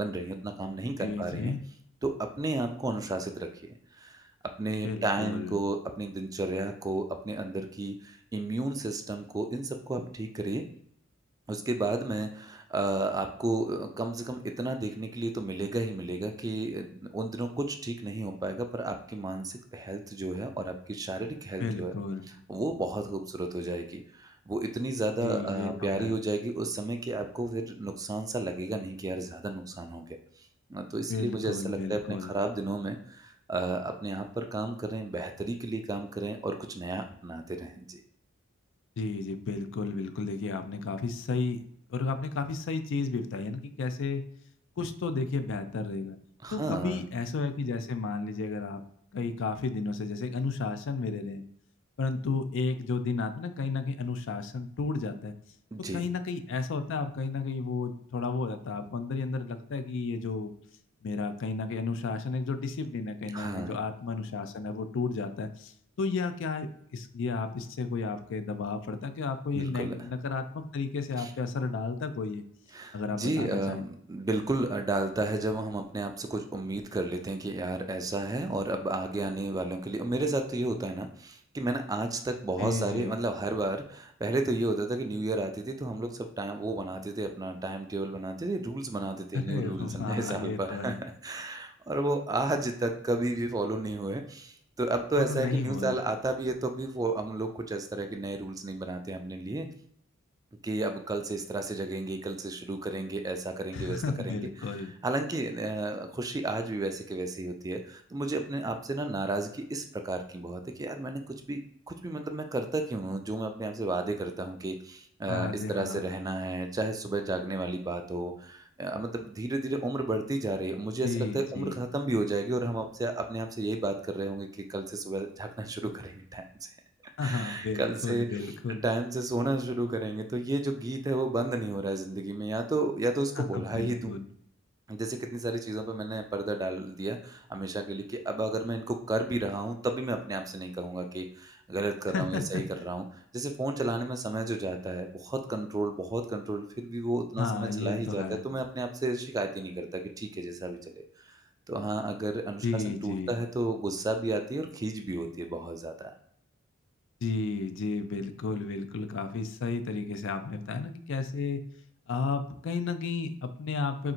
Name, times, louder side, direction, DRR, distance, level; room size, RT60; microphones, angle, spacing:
voice 1, 0.0-1.5 2.0-4.3 4.6-10.6 11.5-21.9 22.5-30.1 30.7-38.0 46.4-47.0 55.7-56.0 63.3-63.8 69.5-69.9 71.2-71.3 72.7-99.7 100.6-111.6 111.9-126.7 127.2-134.1 134.9-143.0 143.3-150.8 151.2-151.4 151.7-156.1, right 2 dB, 20° right, 6 dB, 0.3 m, -32 dB
voice 2, 1.0-1.6 4.8-5.6 21.6-22.2 25.2-26.2 31.1-32.3 39.0-41.6 41.9-44.2 44.8-46.2 46.5-48.8 49.1-51.4 52.0-55.4 55.9-60.5 61.0-72.4 72.9-73.9 82.6-83.1 89.3-91.0 95.2-96.0 103.7-104.9 115.3-116.1 121.0-121.8 127.2-128.8 133.4-134.3 142.1-142.6 147.4-148.4 152.6-153.3 157.2-161.6 162.1-164.1, left 4 dB, 65° left, 9 dB, 0.4 m, -33 dB
3.7 x 2.5 x 4.4 m, 0.68 s
head